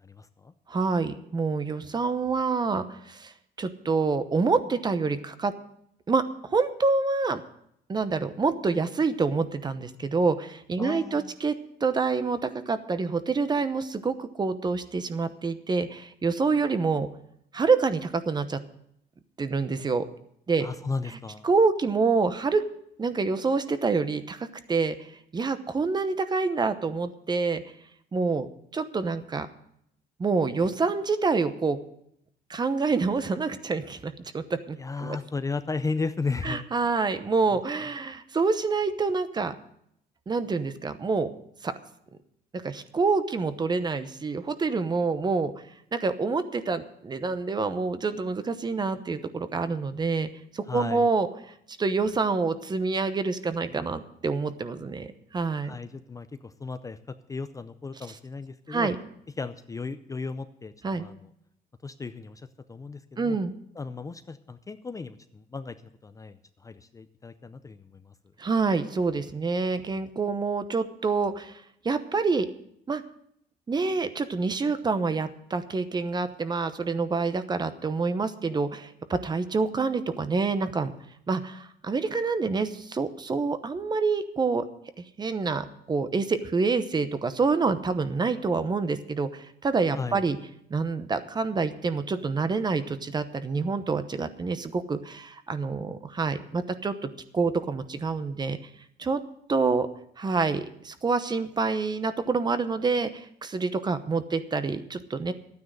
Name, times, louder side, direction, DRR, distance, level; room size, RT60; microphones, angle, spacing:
voice 1, 0.0-0.5 10.8-11.3 20.6-21.5 34.8-36.7 37.5-37.6 50.7-51.1 55.6-58.9 59.4-61.2 61.8-63.4 63.8-65.8 66.0-68.1 89.9-90.2, left 4 dB, 20° left, 10 dB, 0.5 m, -35 dB
voice 2, 0.7-3.3 3.6-5.5 6.1-7.4 7.9-11.6 11.8-17.1 17.5-18.6 19.4-20.1 20.5-20.7 21.4-22.7 23.0-25.0 25.3-27.6 28.1-28.5 28.7-29.5 30.2-31.8 32.5-35.2 36.4-39.5 40.3-41.3 41.6-41.7 42.5-45.5 45.9-51.3 51.8-55.7 58.7-59.0 60.8-61.0 63.2-63.5 68.4-72.5 72.9-73.0 73.7-80.9 81.3-84.6 85.2-90.4 90.7-98.6 99.0-99.2 99.5-99.9 100.2-105.3, right 4 dB, 25° right, 11 dB, 0.9 m, -27 dB
12.0 x 9.5 x 6.4 m, 0.72 s
cardioid pair, 110°, 17 cm